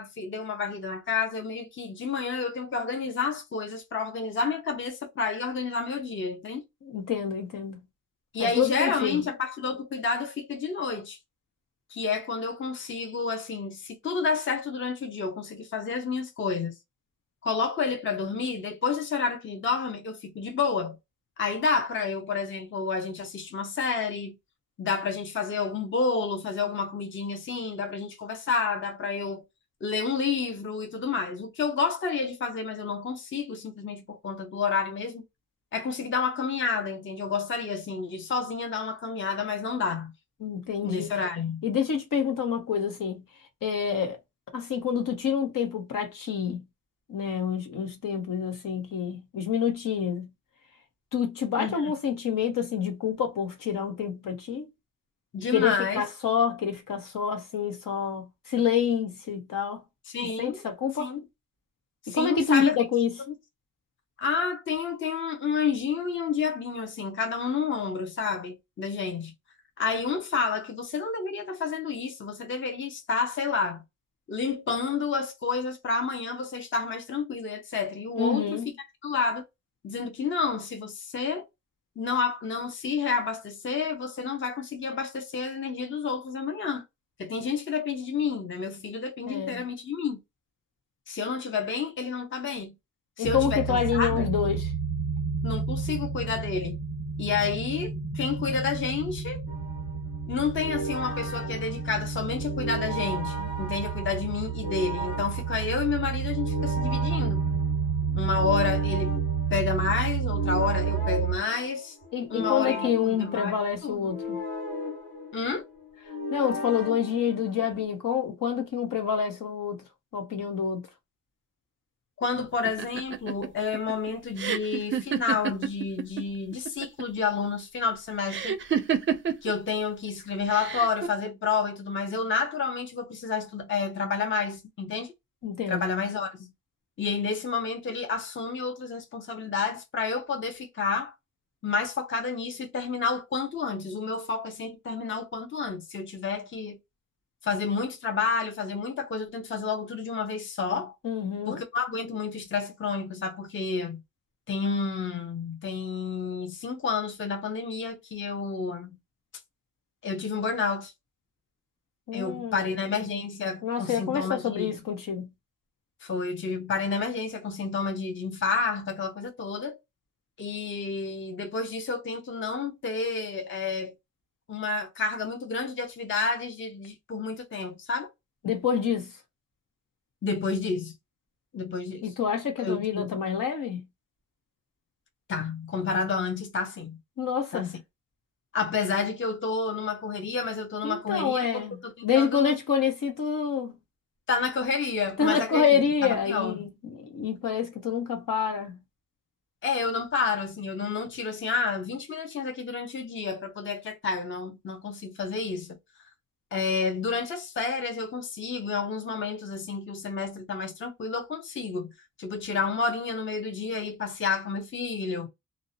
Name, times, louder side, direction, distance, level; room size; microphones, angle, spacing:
voice 1, 0.0-6.6 8.3-11.2 11.9-16.8 17.4-21.0 21.4-24.4 24.8-29.4 29.8-35.2 35.7-40.1 40.8-41.6 51.6-51.9 55.3-56.0 60.1-60.6 61.0-61.2 62.0-62.8 64.2-69.3 69.8-73.8 74.3-78.6 79.0-79.4 79.8-81.5 82.0-86.8 87.2-90.2 91.1-92.7 93.2-94.3 95.4-96.8 97.2-99.4 100.3-107.4 108.1-109.2 109.5-112.0 112.3-113.5 113.8-114.1 115.3-115.6 122.2-128.6 129.4-135.1 135.7-136.5 137.0-141.1 141.6-146.8 147.4-150.9 151.5-154.0 154.5-159.0 160.0-160.9 162.1-164.8 166.0-169.8 170.4-173.9 174.5-178.1 180.2-180.9 181.5-182.1 182.6-183.2 185.3-187.0 187.5-187.7 188.5-192.5 194.3-196.6 199.6-205.8 206.5-211.9 212.2-215.3, left 5 dB, 40° left, 0.6 m, -30 dB
voice 2, 6.8-7.8 8.4-9.2 40.4-41.1 41.6-43.2 43.6-44.2 44.5-46.6 47.1-50.3 51.1-54.7 55.5-59.8 60.4-61.1 62.1-63.1 78.2-78.7 89.3-89.6 93.2-94.7 112.1-114.4 116.3-119.8 120.1-120.8 135.4-135.8 151.0-151.6 162.1-163.0 163.6-165.3 178.4-179.1 182.0-183.8 187.2-187.7 190.8-191.8 192.0-193.7 195.2-198.7, left 7 dB, 80° left, 0.9 m, -27 dB
sound 1, 93.2-111.4, right 6 dB, 10° left, 0.9 m, -30 dB
sound 2, 99.5-117.8, left 1 dB, 65° left, 1.3 m, -37 dB
sound 3, 122.6-126.2 126.5-127.2 128.3-129.5 130.5-131.1, right 7 dB, 40° right, 0.4 m, -29 dB
2.5 x 2.0 x 2.6 m
wide cardioid pair, 130°, 32 cm